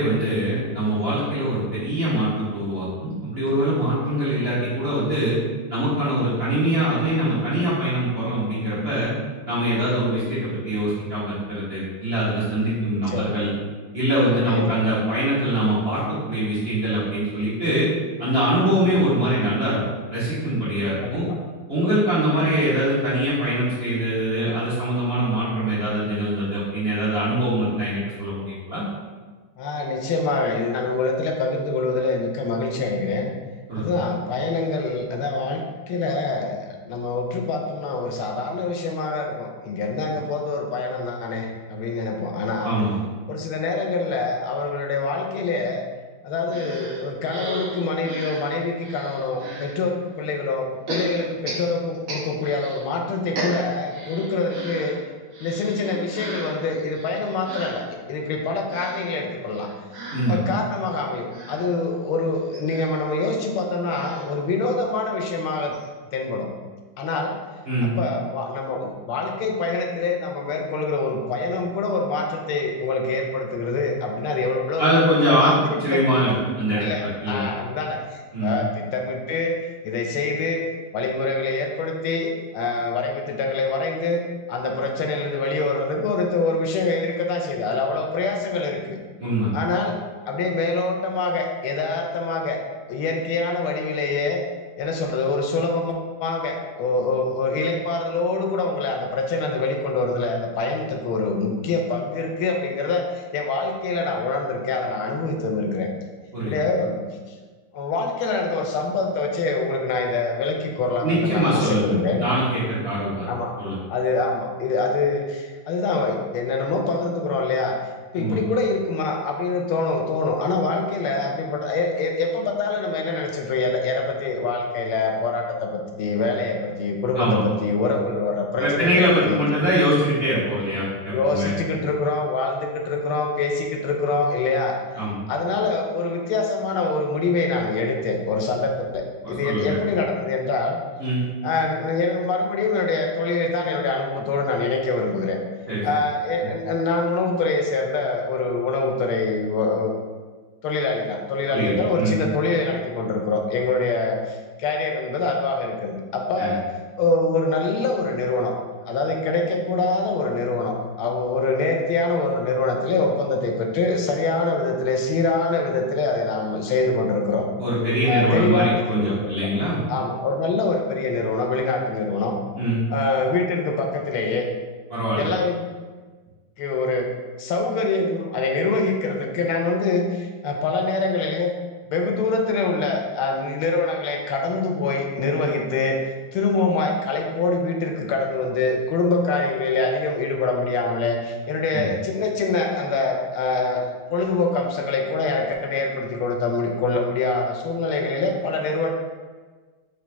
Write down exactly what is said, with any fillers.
வந்து நம்ம வாழ்க்கையில ஒரு பெரிய மாற்றத்த உருவாக்கும். அப்படி ஒரு வேள மாற்றங்கள் இல்லாட்டி கூட வந்து, நமக்கான ஒரு தனிமையா அதுலயும் நம்ம தனியா பயணம் போறோம் அப்படிங்கிறப்ப, நாம ஏதாவது ஒரு விஷயத்த பத்தி யோசிக்காம இருக்கிறது, இல்ல அதுல சந்திக்கும் நிச்சயமா. நபர்கள், இல்ல வந்து நமக்கு ம். அந்த பயணத்துல நாம பார்க்கக்கூடிய விஷயங்கள் அப்படின்னு சொல்லிட்டு, அந்த அனுபவமே ஒரு மாரி நல்லா இருக்கும். ரசிக்கும்படியா இருக்கும். கண்டிப்பா. உங்களுக்கு அந்த மாரி ஏதாவது தனியா பயணம் செய்தது, அது சம்மந்தமான மாற்றம் ஏதாவது நிகழ்ந்தது அப்படின்னு ஏதாவது அனுபவம் இருந்தா என்கிட்ட சொல்ல முடியுங்களா? ஆ நிச்சயமாக. இது நான் உங்களிடத்திலே பகிர்ந்து கொள்வதிலே மிக்க மகிழ்ச்சி அடைகிறேன். சொல்லுங்க. அதுதான் பயணங்கள் அதான் வாழ்க்கையில நம்ம உற்று பார்த்தோம்னா, ஒரு சாதாரண விஷயமாக இருக்கும். இங்கருந்து அங்க போறது ஒரு பயணம் தானே! அப்படின்னு நெனைப்போம். ஆனா, ஆமாங்க. ஒரு சில நேரங்கள்ல அவர்களுடைய வாழ்க்கையிலே அதாவது ஒரு கணவனுக்கு மனைவியோ, மனைவிக்கு கணவனோ, பெற்றோருக்கு பிள்ளைகளோ, பிள்ளைகளுக்கு பெற்றோரோ கு குடுக்கக்கூடியான ஒரு மாற்றத்தை கூட கொடுக்கிறதற்கு இந்த சின்ன சின்ன விஷயங்கள் வந்து இது பயணம் மாத்திரம் இல்ல. இது இப்படி பல காரணிகள் எடுத்துக்கொள்ளலாம். அ உண்மதான். காரணமாக அமையும். அது ஒரு நீங்க நம்ம நம்ம யோசிச்சு பார்த்தோம்னா, ஒரு வினோதமான விஷயமாக தென்படும். ஆனால், ம். அப்ப வ நம்ம வாழ்க்கை பயணத்திலே நம்ம மேற்கொள்ளுகிற ஒரு பயணம் கூட ஒரு மாற்றத்தை உங்களுக்கு ஏற்படுத்துகிறது அப்படின்னா, அது எவ்வளோ அது கொஞ்சம் நம்ம ஆச்சரியமா திட்டமிட்டு இருக்கும் அந்த இல்ல. இடத்துல ஆ இல்லைங்களா? அதுதானே. இப்ப ம். திட்டமிட்டு, இதை செய்து, வழிமுறைகளை ஏற்படுத்தி, அ வரைவு திட்டங்களை வரைந்து, அந்த பிரச்சனையிலிருந்து வெளிய வர்றதுக்கு ஒரு து ஒரு விஷயம் இருக்கத்தான் செய்யுது. அதுல அவ்வளவு பிரயாசங்கள் இருக்கு. உண்மதான். ஆனால், அப்படியே மேலோட்டமாக, எதார்த்தமாக, இயற்கையான வடிவிலேயே என்ன சொல்றது? ஒரு சுலபமாக ஒ ஒ ஒ இளைப்பாறுதலோடு கூட உங்கள அந்த பிரச்சனைலருந்து வெளிக்கொண்டு வரதுல, அந்த பயணத்திற்கு ஒரு முக்கிய பங்கு இருக்கு அப்படிங்கிறத, என் வாழ்க்கையில நான் உணர்ந்திருக்கேன். அத நான் அனுபவித்தும் இருக்கிறேன். புரியுது. என்னுடைய வாழ்க்கையில நடந்த ஒரு சம்பவத்த வச்சு உங்களுக்கு நான் இத விளக்கிக் கூறலாம் என்று நிச்சயமா நான் சொல்லுங்க. ஆசைப்படுகிறேன். நானும் கேட்கறக்கு ஆர்வமா இருக்கேன். ஆமா. சொல்லுங்க. அது ஆமா. இது அது அதுதான் என்னென்னமோ பகிர்ந்துக்கிறோம் இல்லையா? இப்ப இப்படி உண்மதான். கூட இருக்குமா? அப்படின்னு தோணும் தோணும். ஆனா வாழ்க்கையில அப்படிப்பட்ட எ எ எப்ப பார்த்தாலும் நம்ம என்ன நெனச்சுட்டு எத எத பத்தி வாழ்க்கையில போராட்டத்த பத்தி, வேலைய பத்தி, குடும்பத்த ஆமா. பத்தி, உறவுகள் வர்ற பிரச்சனைகள பிரச்சனைகள பத்தி பத்தி மட்டும் தான் யோசிச்சுக்கிட்டே இருப்போம் இல்லையா? எப்பவுமே. யோசிச்சுக்கிட்டு இருக்கிறோம், வாழ்ந்துகிட்டு இருக்கிறோம், பேசிக்கிட்டு இருக்கிறோம் இல்லையா? ஆமா. அதனால ஒரு வித்தியாசமான ஒரு முடிவை நான் எடுத்தேன் ஒரு சந்தர்ப்பத்தில. இது என் சொல்லுங்க. எப்படி நடந்தது என்றால், ம். அ என் மறுபடியும் என்னுடைய தொழிலை தான் என்னுடைய அனுபவத்தோடு நான் இணைக்க விரும்புகிறேன். சரி, அ சரி. எ ம். என் நான் உணவுத்துறையை சேர்ந்த ஒரு உணவுத்துறை வ தொழிலாளி தான். தொழிலாளி புரியுது. என்றால் ஒரு ம். சின்ன தொழிலை நடத்திக் கொண்டிருக்கிறோம். எங்களுடைய கேரியர் என்பது அதுவாக இருக்கிறது. அப்ப சரி. ஒ ஒரு நல்ல ஒரு நிறுவனம். அதாவது கிடைக்கக்கூடாத ஒரு நிறுவனம். அவ் ஒரு நேர்த்தியான ஒரு நிறுவனத்திலே ஒப்பந்தத்தை பெற்று, சரியான விதத்திலே, சீரான விதத்திலே அதை நாம் செய்து கொண்டிருக்கிறோம். ஒரு பெரிய அ நிறுவனம் மாரி தெளிவாக செய்து கொஞ்சம் கொண்டிருக்கிறோம். இல்லைங்களா? ஆமா. ஒரு நல்ல ஒரு பெரிய நிறுவனம், வெளிநாட்டு நிறுவனம். ம். அ வீட்டிற்கு பக்கத்திலேயே பரவால்ல. எல்லாம் ஒரு சௌகரியங்களும் அதை நிர்வகிக்கிறதற்கு நான் வந்து அ பல நேரங்களிலே வெகு தூரத்திலே உள்ள அ நி நிறுவனங்களை கடந்து போய் நிர்வகித்து, திரும்பவுமாய் களைப்போடு வீட்டிற்கு கடந்து வந்து, குடும்ப காரியங்களிலே அதிகம் ஈடுபட முடியாமலே, என்னுடைய ம். சின்ன சின்ன அந்த அ பொழுதுபோக்கு அம்சங்களை கூட எனக்கென்று ஏற்படுத்திக் கொடுத்த முடி கொள்ள முடியாத சூழ்நிலைகளிலே பல நிறுவன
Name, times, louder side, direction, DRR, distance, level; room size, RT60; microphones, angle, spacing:
voice 1, 0.0-5.4 5.7-9.1 9.4-13.5 13.9-17.9 18.2-19.8 20.1-21.2 21.7-28.8 33.7-33.9 42.6-43.0 60.1-60.4 67.6-67.9 74.8-75.5 75.8-77.4 78.3-78.6 89.2-89.6 106.3-106.5 111.0-111.9 112.2-113.2 113.6-113.7 118.1-118.4 127.1-127.4 128.6-131.5 135.0-135.2 139.2-139.8 141.0-141.3 145.7-145.8 151.5-152.1 156.4-156.5 167.6-169.8 172.5-172.8 174.9-175.3 191.7-191.9, right 1 dB, 35° right, -11 dB, 1.4 m, -23 dB
voice 2, 14.3-14.7 21.0-21.4 22.4-22.5 29.6-33.3 33.8-42.7 43.3-45.8 46.2-55.0 55.4-59.7 60.3-65.7 66.1-66.5 67.0-67.4 67.8-75.0 75.2-76.0 76.8-79.6 79.8-80.7 80.9-84.2 84.5-89.0 89.5-90.0 90.3-92.6 92.9-94.4 94.8-105.9 106.4-107.0 107.7-112.2 113.3-113.6 113.9-117.8 118.1-129.4 131.1-134.8 135.3-140.8 141.4-145.4 145.8-149.9 150.6-156.6 157.0-158.5 158.9-167.5 168.0-169.5 169.9-172.3 172.9-174.5 175.2-175.7 176.6-177.1 177.4-181.5 181.9-186.0 186.3-198.9, left 3 dB, 85° left, 3 dB, 1.5 m, -25 dB
sound 1, 46.5-49.8 50.9-52.9 53.1-65.1 65.4-65.5 65.7-65.9, right 1 dB, 65° right, 1.3 m, -36 dB
4.0 x 3.3 x 3.4 m, 1.4 s
omnidirectional pair, 2.3 m